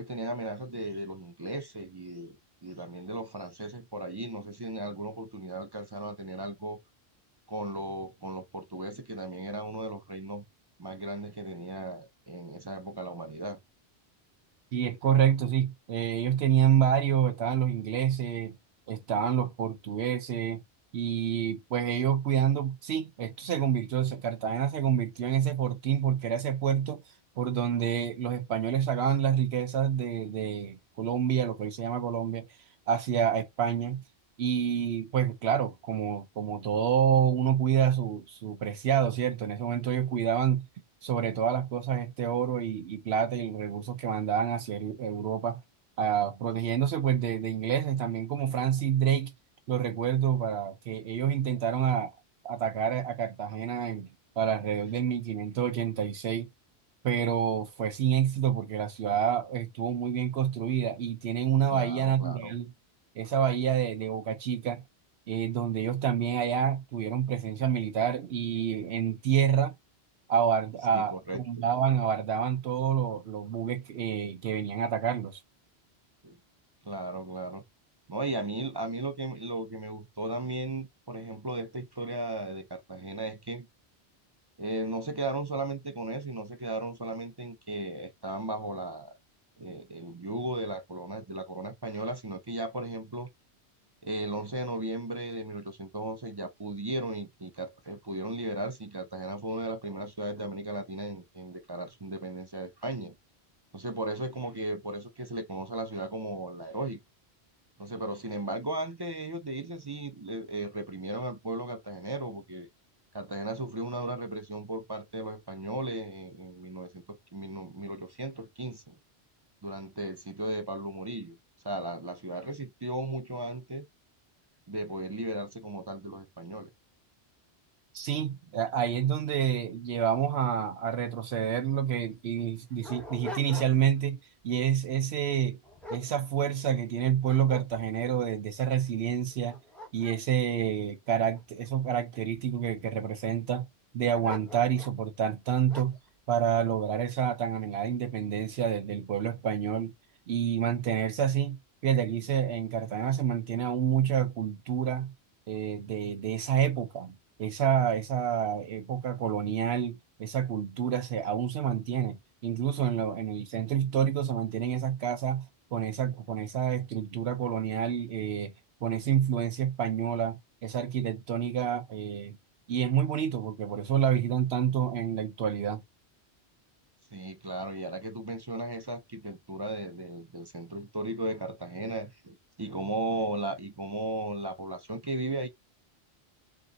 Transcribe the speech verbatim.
tenían amenazas de, de los ingleses y, de, y también de los franceses por allí. No sé si en alguna oportunidad alcanzaron a tener algo con, lo, con los portugueses, que también era uno de los reinos más grandes que tenía en esa época la humanidad. Sí, es correcto, sí. Eh, ellos tenían varios, estaban los ingleses, estaban los portugueses, y pues ellos cuidando, sí, esto se convirtió, se- Cartagena se convirtió en ese fortín porque era ese puerto por donde los españoles sacaban las riquezas de, de Colombia, lo que hoy se llama Colombia, hacia España. Y pues claro, como, como todo uno cuida su, su preciado, ¿cierto? En ese momento ellos cuidaban sobre todas las cosas este oro y, y plata y los recursos que mandaban hacia Eu- Europa, ah, protegiéndose pues de, de ingleses, también como Francis Drake, lo recuerdo, para que ellos intentaron a- atacar a Cartagena en, para alrededor de mil quinientos ochenta y seis, pero fue sin éxito porque la ciudad estuvo muy bien construida y tienen una bahía Claro, claro. natural, esa bahía de, de Boca Chica, eh, donde ellos también allá tuvieron presencia militar y en tierra abard- Sí, a- correcto. tumbaban, abardaban todos los, los buques eh, que venían a atacarlos. Claro, claro. No, y a mí, a mí lo que, lo que me gustó también, por ejemplo, de esta historia de Cartagena es que eh, no se quedaron solamente con eso y no se quedaron solamente en que estaban bajo la, eh, el yugo de la corona, de la corona española, sino que ya, por ejemplo, el once de noviembre de mil ochocientos once ya pudieron, y, y Car- eh, pudieron liberarse, y Cartagena fue una de las primeras ciudades de América Latina en, en declarar su independencia de España. Entonces, por eso es como que, por eso es que se le conoce a la ciudad como la heroica. No sé, pero sin embargo, antes de ellos de irse, sí le- eh, reprimieron al pueblo cartagenero, porque Cartagena sufrió una dura represión por parte de los españoles en, en mil novecientos, mil no- mil ochocientos quince, durante el sitio de Pablo Morillo. O sea, la, la ciudad resistió mucho antes de poder liberarse como tal de los españoles. Sí, a- ahí es donde llevamos a, a retroceder lo que i- dici- dijiste inicialmente, y es ese, esa fuerza que tiene el pueblo cartagenero, de, de esa resiliencia y ese carácter, eso característico que, que representa de aguantar y soportar tanto para lograr esa tan anhelada independencia de- del pueblo español y mantenerse así. Fíjate, aquí se, en Cartagena se mantiene aún mucha cultura eh, de, de esa época, esa, esa época colonial, esa cultura se, aún se mantiene. Incluso en, lo- en el centro histórico se mantienen esas casas con esa, con esa estructura colonial, eh, con esa influencia española, esa arquitectónica, eh, y es muy bonito porque por eso la visitan tanto en la actualidad. Sí, claro, y ahora que tú mencionas esa arquitectura de- de- del centro histórico de Cartagena y cómo la, y cómo la población que vive ahí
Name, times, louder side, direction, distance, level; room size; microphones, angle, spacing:
voice 1, 0.0-2.4 2.6-6.8 7.5-10.4 10.8-13.6 61.7-62.5 70.9-71.7 76.2-76.4 76.8-77.6 78.1-83.7 84.6-89.1 89.6-93.3 94.0-103.1 103.7-107.0 107.8-112.7 113.1-119.0 119.6-121.4 121.6-123.8 124.7-126.7 177.1-185.5, right 2 dB, 30° right, 0.6 m, -36 dB
voice 2, 14.7-18.6 18.9-20.6 20.9-32.5 32.9-34.0 34.4-40.6 41.0-45.6 46.0-49.3 49.7-52.1 52.4-54.1 54.4-56.5 57.0-62.7 63.2-64.8 65.3-69.7 70.3-75.4 127.9-134.2 134.4-135.6 135.9-139.6 139.9-143.6 143.9-146.0 146.3-149.9 150.3-151.6 151.8-155.1 155.5-165.4 165.7-168.5 168.8-172.4 172.7-175.8, right 9 dB, 75° right, 0.9 m, -28 dB
Dog, 131.7-131.8 132.4-134.0 134.4-134.7 135.3-136.8 137.2-138.2 138.8-138.9 139.3-141.7 142.3-142.9 144.2-145.0 145.7-146.1, left 1 dB, ahead, 0.9 m, -44 dB
3.4 x 2.6 x 4.0 m
omnidirectional pair, 1.1 m